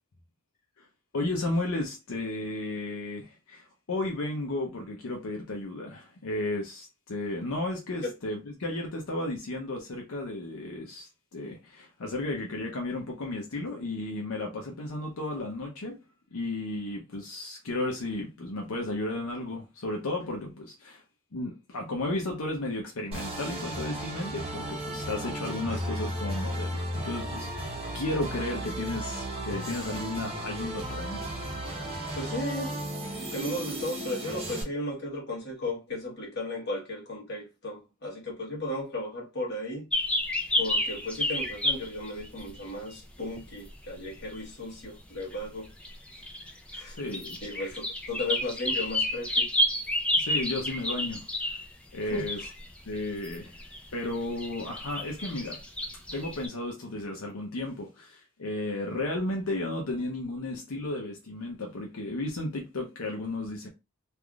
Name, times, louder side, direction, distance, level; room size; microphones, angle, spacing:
voice 1, 1.1-16.0 16.3-21.0 21.3-31.3 46.9-47.4 47.7-47.8 50.2-51.6 51.9-52.4 52.8-53.6 53.9-55.6 56.1-63.7, left 2 dB, 75° left, 0.6 m, -34 dB
sound 1, 23.1-34.6, right 1 dB, 25° right, 0.9 m, -35 dB
voice 2, 32.1-32.8 33.2-39.9 40.6-45.7 46.7-47.0 47.4-49.5 52.1-52.4, left 1 dB, 50° left, 1.1 m, -35 dB
sound 2, 39.9-42.6 43.4-43.7 45.2-45.3 45.6-51.7 52.0-53.8 54.1-56.5, left 1 dB, 5° left, 0.3 m, -30 dB
3.3 x 2.5 x 2.3 m
head